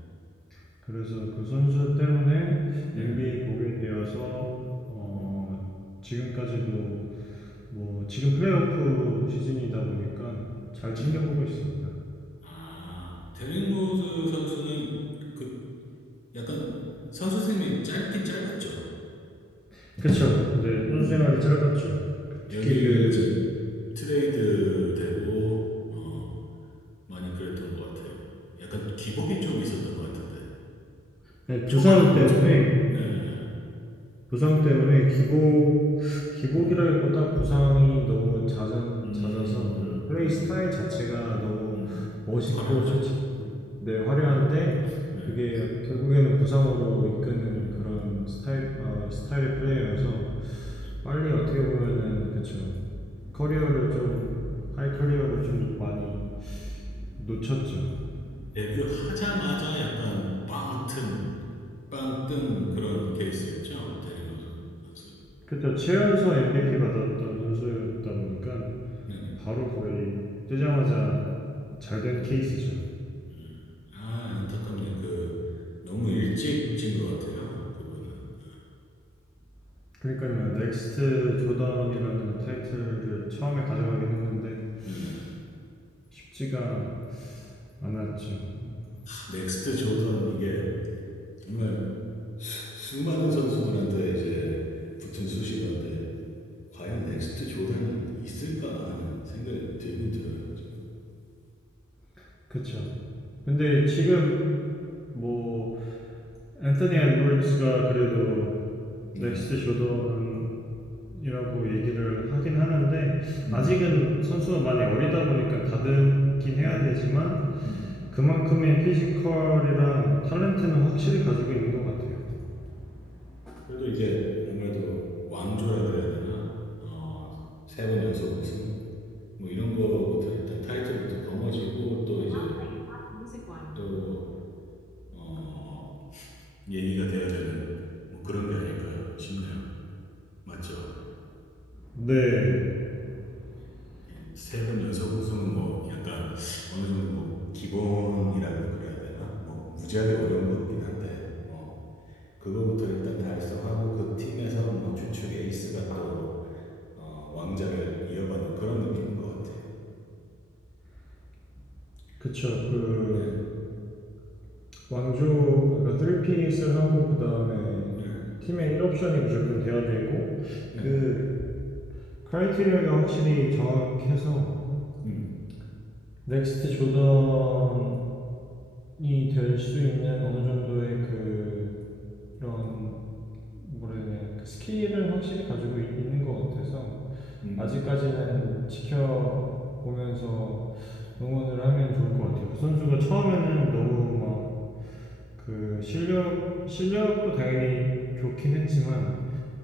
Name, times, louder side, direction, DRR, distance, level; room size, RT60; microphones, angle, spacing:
voice 1, 0.9-4.5 4.9-5.6 6.0-7.0 7.3-10.4 10.7-11.5 11.8-11.9 19.7-22.0 22.6-23.2 31.5-32.7 34.3-38.9 39.2-43.0 43.4-45.0 45.3-52.8 53.3-58.2 65.5-68.7 69.4-71.3 71.8-72.8 80.0-85.1 86.1-87.4 87.8-88.7 102.5-102.9 103.5-104.4 105.1-106.0 106.5-108.5 109.2-110.5 111.1-117.8 118.1-122.4 123.5-123.6 132.3-133.8 141.9-142.7 162.2-163.4 164.9-167.9 168.4-171.2 172.3-174.5 176.3-178.0 179.0-181.7 182.4-183.0 183.5-189.4 189.8-194.4 194.8-195.0 195.5-199.4, equal, ahead, -6 dB, 0.7 m, -25 dB
voice 2, 12.4-15.0 15.4-15.6 16.3-16.8 17.1-18.9 20.1-20.3 20.9-21.2 22.5-23.4 23.9-25.6 25.9-26.4 27.1-28.3 28.6-30.5 31.7-32.5 32.9-33.5 36.5-36.7 39.0-40.5 41.7-42.0 42.5-43.0 44.3-44.4 45.1-45.4 47.5-48.2 50.8-50.9 52.2-52.3 58.5-61.3 61.9-64.6 64.9-65.2 69.1-69.3 72.2-72.4 73.3-73.5 73.9-75.4 75.8-78.5 84.8-85.3 89.1-90.9 91.4-91.9 92.4-94.7 95.0-96.1 96.7-100.8 109.1-109.5 113.4-113.7 116.6-116.8 117.6-117.9 123.7-126.5 126.8-127.4 127.7-128.7 129.4-132.6 133.8-134.3 135.1-136.3 136.7-137.7 138.1-139.7 140.5-140.9 144.1-151.8 152.4-156.6 156.9-160.0 163.1-163.3 167.9-168.2 170.7-170.9 175.0-175.2 182.4-182.5 187.4-187.7 191.0-191.1, equal, 35° left, -3 dB, 1.4 m, -30 dB
13.0 x 5.1 x 3.8 m, 2.4 s
head